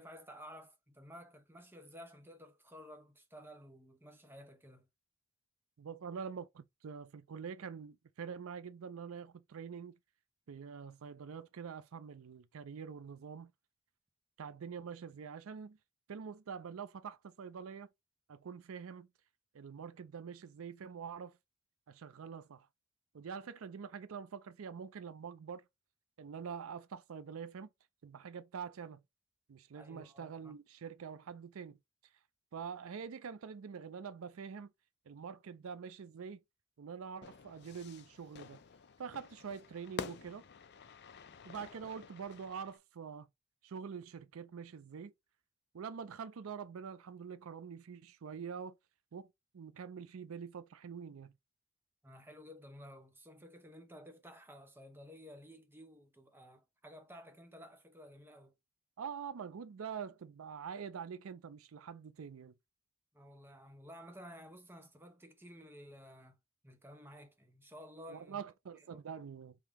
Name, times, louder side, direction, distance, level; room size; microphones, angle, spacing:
voice 1, 0.0-4.9 29.7-30.5 52.0-58.5 63.1-66.4 66.6-68.5 68.8-69.0, equal, 10° right, 0.8 m, -54 dB
voice 2, 5.8-10.0 10.5-13.5 14.4-15.8 16.1-17.9 18.3-19.1 19.5-21.4 21.9-22.7 23.1-25.6 26.2-27.7 28.0-29.0 29.5-31.8 32.5-34.7 35.1-36.4 36.8-38.6 39.0-40.4 41.4-43.3 43.6-45.1 45.7-48.8 49.1-49.3 49.5-51.3 59.0-62.5 68.1-69.6, right 6 dB, 80° right, 0.4 m, -45 dB
Fire / Fireworks, 37.2-42.8, left 5 dB, 50° left, 0.5 m, -49 dB
3.7 x 2.8 x 4.6 m
head